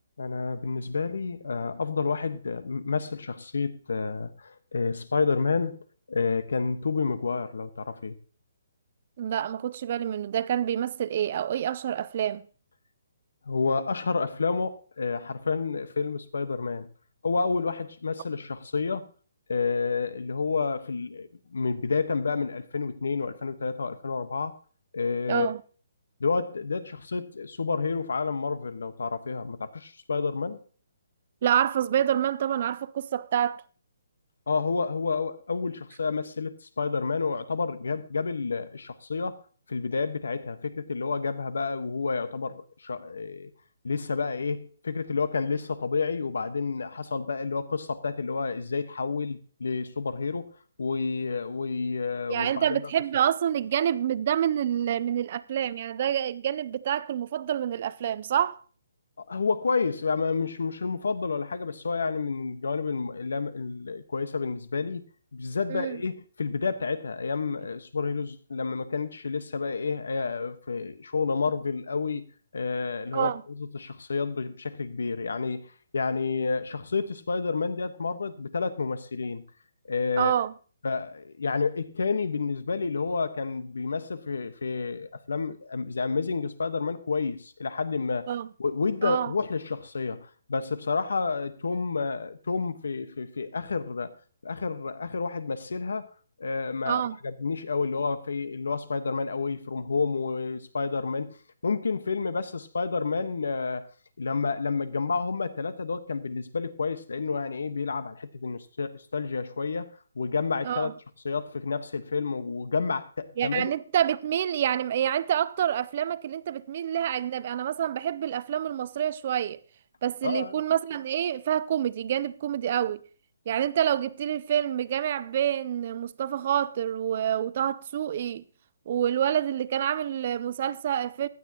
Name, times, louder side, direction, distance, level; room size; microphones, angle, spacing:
voice 1, 0.2-5.8 6.1-8.2 13.5-16.9 17.2-19.1 19.5-24.5 24.9-25.5 26.2-30.6 34.5-39.4 39.7-43.5 43.8-50.5 50.8-52.8 59.2-65.0 65.3-72.3 72.5-79.4 79.8-80.3 80.8-88.3 88.6-94.2 94.4-96.1 96.4-101.4 101.6-103.9 104.2-110.9 111.2-113.7 120.2-120.5, left 4 dB, 85° left, 1.2 m, -29 dB
voice 2, 9.2-12.5 25.3-25.6 31.4-33.6 52.3-58.6 65.7-66.0 73.1-73.4 80.2-80.5 88.3-88.5 89.0-89.3 96.9-97.2 110.6-110.9 113.4-119.6 120.0-123.0 123.5-128.4 128.9-131.3, right 10 dB, 35° right, 0.4 m, -27 dB
15.5 x 11.0 x 2.9 m
hypercardioid pair, 175°, 0 cm